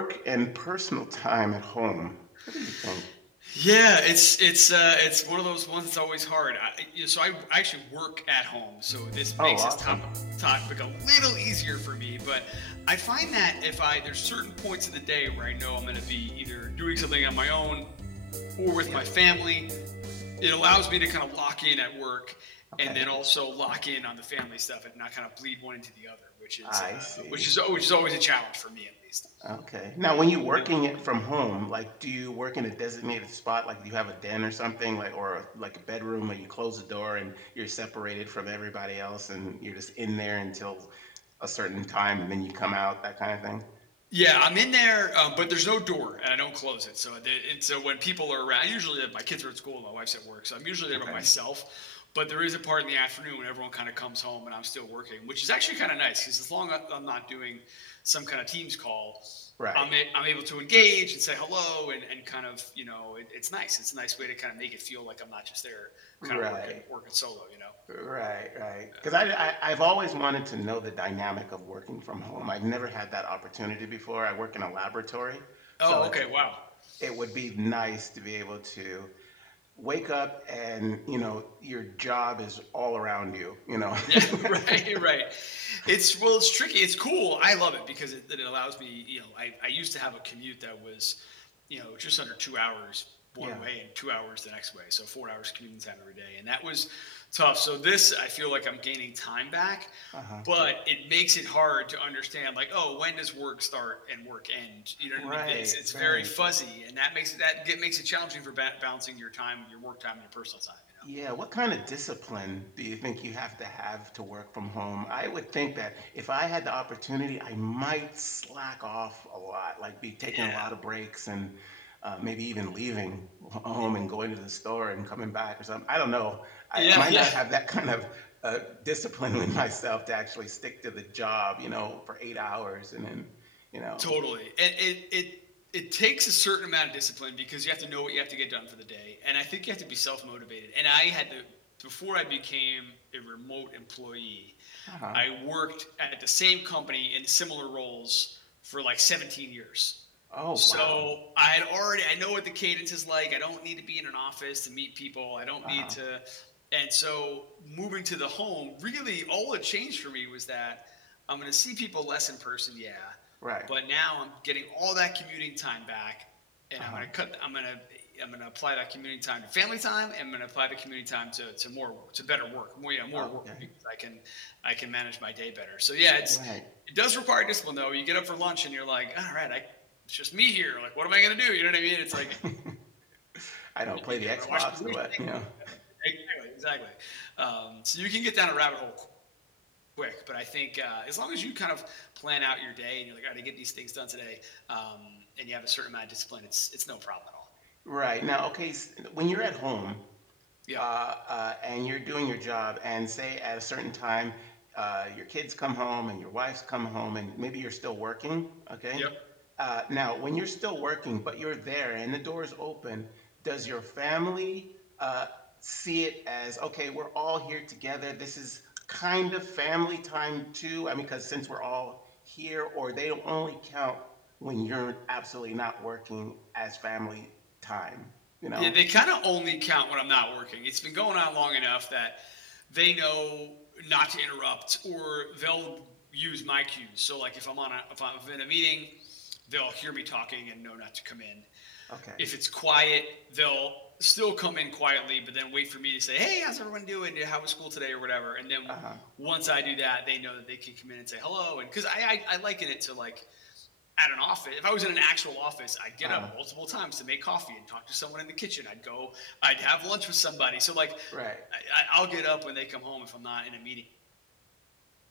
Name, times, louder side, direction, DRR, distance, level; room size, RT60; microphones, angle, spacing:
voice 1, 0.0-2.2 2.5-3.0 9.4-10.0 18.9-19.0 22.8-23.1 26.6-27.4 29.4-43.6 51.0-51.3 59.6-59.8 66.2-66.8 67.9-76.1 77.0-84.2 85.8-86.0 93.4-93.7 100.1-100.5 105.2-106.3 111.0-134.1 144.9-145.2 150.3-151.0 155.6-156.0 163.4-163.7 166.8-167.1 173.1-173.7 176.3-176.6 182.1-182.7 183.3-185.8 197.9-200.0 200.8-209.0 209.6-213.0 213.4-214.6 215.0-215.3 215.6-218.6 218.9-221.9 222.3-224.0 224.4-227.3 227.6-228.1 228.4-228.7 241.9-242.2 248.7-249.0 256.0-256.3 261.1-261.4, right 1 dB, 15° right, 6 dB, 1.2 m, -33 dB
voice 2, 2.4-3.1 3.4-9.9 10.4-17.8 18.6-19.6 20.4-26.2 26.5-29.2 30.5-30.6 44.1-66.6 66.9-67.7 75.8-76.6 76.9-77.0 84.1-91.4 91.7-93.0 93.3-111.0 120.2-120.7 126.7-127.4 134.0-135.3 135.7-141.4 141.8-148.3 148.6-149.9 150.6-156.4 156.7-160.8 161.3-163.2 163.7-166.1 166.7-167.8 168.1-173.4 173.8-176.6 176.9-179.6 180.1-182.3 184.2-184.9 186.0-189.1 190.0-197.4 200.7-200.8 208.9-209.1 228.6-235.9 236.1-243.0 243.3-243.7 244.0-248.7 249.2-253.1 253.6-253.7 254.0-261.2 261.5-263.8, left 6 dB, 85° left, 5 dB, 1.4 m, -29 dB
sound 1, 8.9-21.2, right 1 dB, 55° right, 1.9 m, -39 dB
22.0 x 12.5 x 3.6 m, 0.79 s
head